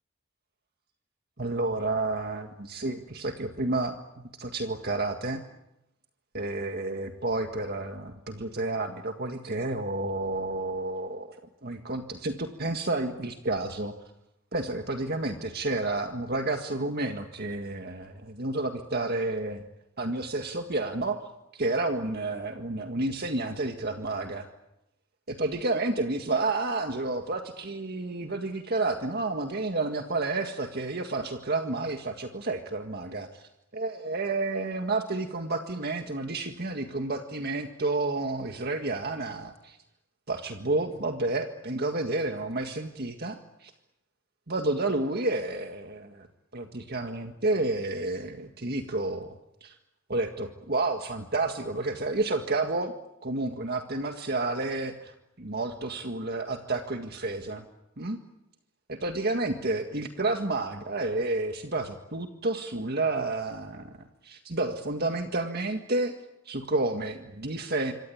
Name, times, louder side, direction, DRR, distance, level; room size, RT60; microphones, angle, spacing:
voice 1, 1.4-5.4 6.3-11.3 11.6-13.9 14.5-19.6 20.0-21.2 21.5-24.5 25.3-39.8 40.3-43.7 44.5-46.3 46.5-49.8 50.1-52.9 53.2-57.7 58.0-58.2 59.0-63.9 64.2-66.2 66.5-67.9, right 2 dB, 50° right, 5 dB, 1.8 m, -30 dB
27.0 x 24.5 x 8.7 m, 0.88 s
head